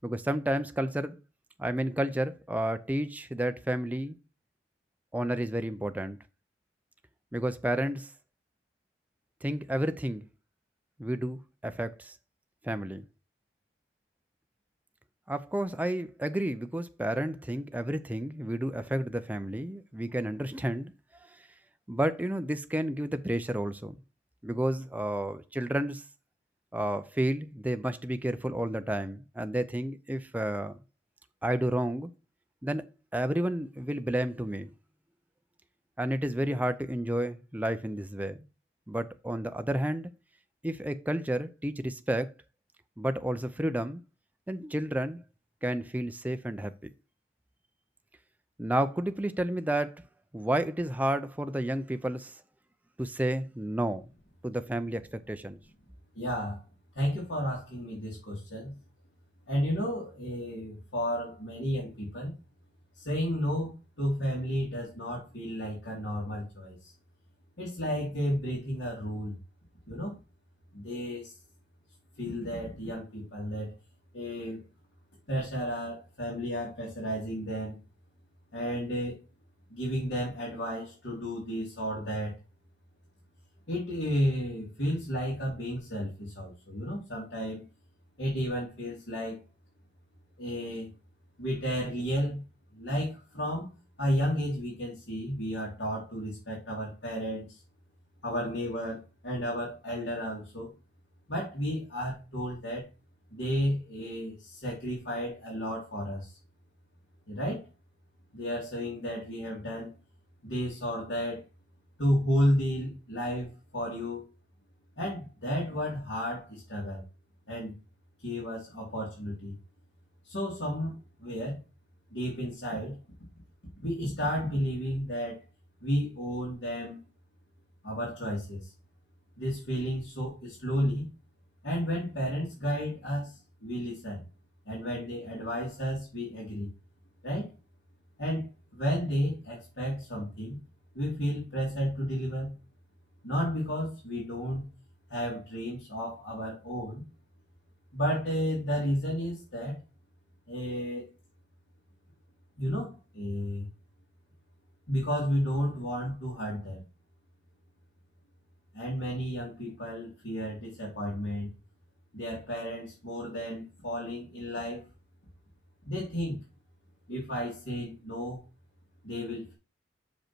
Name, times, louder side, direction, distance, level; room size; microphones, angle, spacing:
voice 1, 0.0-1.2 1.6-4.2 5.1-6.2 7.3-8.1 9.4-10.2 11.0-12.2 12.6-13.0 15.3-20.9 21.9-23.9 24.4-26.0 26.7-30.8 31.4-32.1 32.6-32.8 33.1-34.7 36.0-38.4 38.9-40.1 40.6-42.3 43.0-44.0 44.5-45.2 45.6-46.7 48.6-50.0 50.3-52.4 53.0-54.0 54.4-55.6, right 1 dB, 10° right, 0.4 m, -31 dB
voice 2, 56.1-56.6 56.9-58.7 59.5-62.3 63.0-66.8 67.6-69.4 69.9-70.1 70.7-71.3 72.2-73.7 74.1-74.6 75.3-77.8 78.5-79.2 79.7-82.3 83.7-87.6 88.2-89.4 90.4-90.9 91.4-92.4 92.7-93.7 94.0-97.6 98.2-100.7 101.3-102.9 103.3-106.3 107.3-107.6 108.3-109.9 110.4-111.4 112.0-114.2 115.0-117.0 117.5-117.8 118.2-119.6 120.2-121.6 122.1-123.0 123.8-125.4 125.8-127.0 127.8-128.7 129.4-131.1 131.6-134.2 134.6-136.7 137.2-137.5 138.2-140.6 140.9-142.5 143.2-144.7 145.1-147.0 147.9-149.8 150.5-151.0 152.6-153.7 154.9-156.9 158.7-161.5 162.1-164.8 165.9-166.4 167.1-168.4 169.0-169.6, equal, 80° left, 2.8 m, -32 dB
6.3 x 5.2 x 4.4 m
head